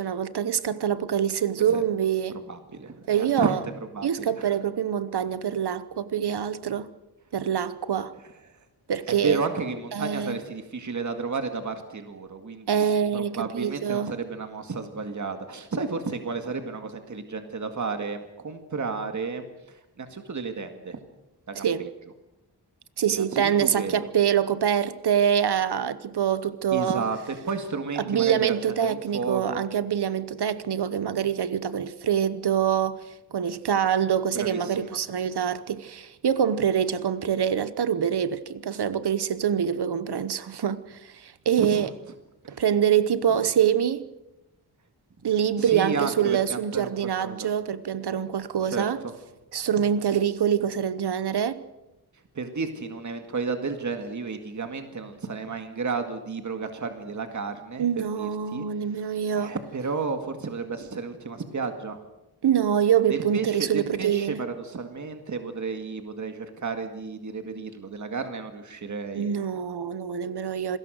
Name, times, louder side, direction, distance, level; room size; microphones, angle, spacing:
voice 1, 0.0-2.4 3.1-3.6 4.0-6.9 7.3-8.1 8.9-9.4 9.9-10.4 12.7-14.1 21.5-21.9 23.0-27.0 28.0-41.9 42.5-44.1 45.2-49.0 49.5-51.6 57.8-59.5 62.4-64.4 69.1-70.8, right 8 dB, 70° right, 1.0 m, -25 dB
voice 2, 2.5-3.6 3.9-4.5 8.5-8.6 9.1-12.9 13.1-21.0 21.5-21.9 23.1-24.1 26.7-28.5 28.8-29.7 34.3-35.0 41.6-41.9 42.4-42.6 45.6-47.5 48.7-49.1 52.3-58.7 58.9-62.0 63.1-69.3, right 4 dB, 45° right, 2.0 m, -32 dB
27.5 x 20.5 x 6.4 m
wide cardioid pair, 160°, 40 cm